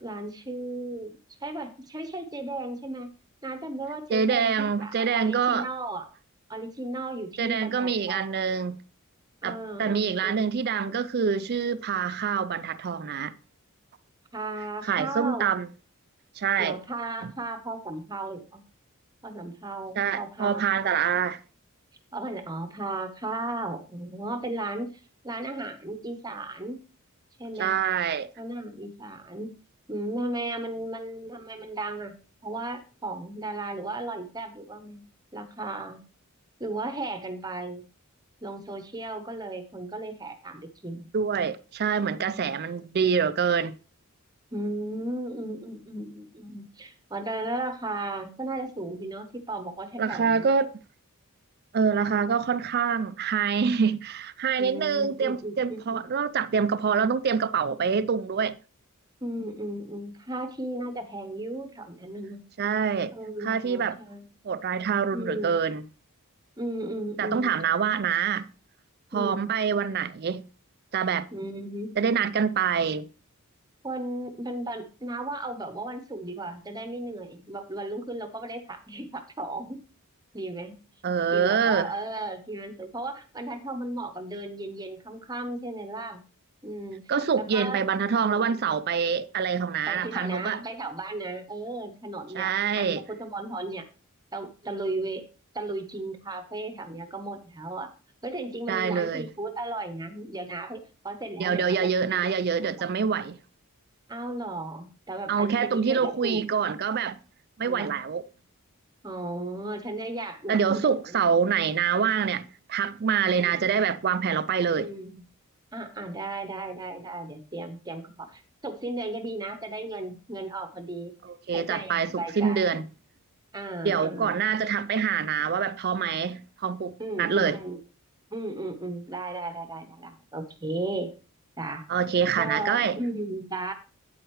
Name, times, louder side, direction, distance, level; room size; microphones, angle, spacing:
voice 1, 0.0-3.1 3.4-6.1 6.5-8.3 9.4-10.5 14.3-15.5 16.6-18.6 19.2-20.6 22.1-24.9 25.2-26.8 27.4-27.8 28.4-29.5 29.9-32.1 32.4-35.0 35.3-36.0 36.6-37.8 38.4-41.1 44.5-50.6 54.6-56.0 59.2-62.5 63.1-64.3 65.1-65.6 66.6-67.6 69.1-69.5 71.3-71.9 73.8-79.8 80.3-80.8 81.3-86.2 86.6-87.0 87.4-87.8 88.2-88.6 89.9-92.5 92.8-93.9 94.3-95.3 95.5-97.9 98.2-101.9 102.6-102.9 104.1-106.4 107.6-108.0 109.0-111.2 113.4-113.5 114.8-115.2 115.7-121.1 121.5-122.8 123.5-124.3 127.0-127.8 128.3-131.1 131.6-131.8 132.4-133.7, right 2 dB, 15° right, 0.9 m, -35 dB
voice 2, 4.1-5.7 7.4-8.8 9.4-13.3 14.8-15.7 16.4-16.8 17.2-17.3 20.0-21.4 27.6-28.3 41.1-43.8 50.0-50.8 51.7-58.6 62.6-63.1 63.4-64.0 64.4-65.8 67.2-68.4 69.1-70.5 70.9-71.3 72.0-73.1 81.0-81.9 87.1-90.6 92.3-93.0 98.7-99.3 101.4-103.4 105.3-107.2 107.6-108.2 110.5-114.9 121.2-122.9 123.8-127.6 131.9-133.0, right 6 dB, 45° right, 0.4 m, -26 dB
9.0 x 7.7 x 3.0 m
head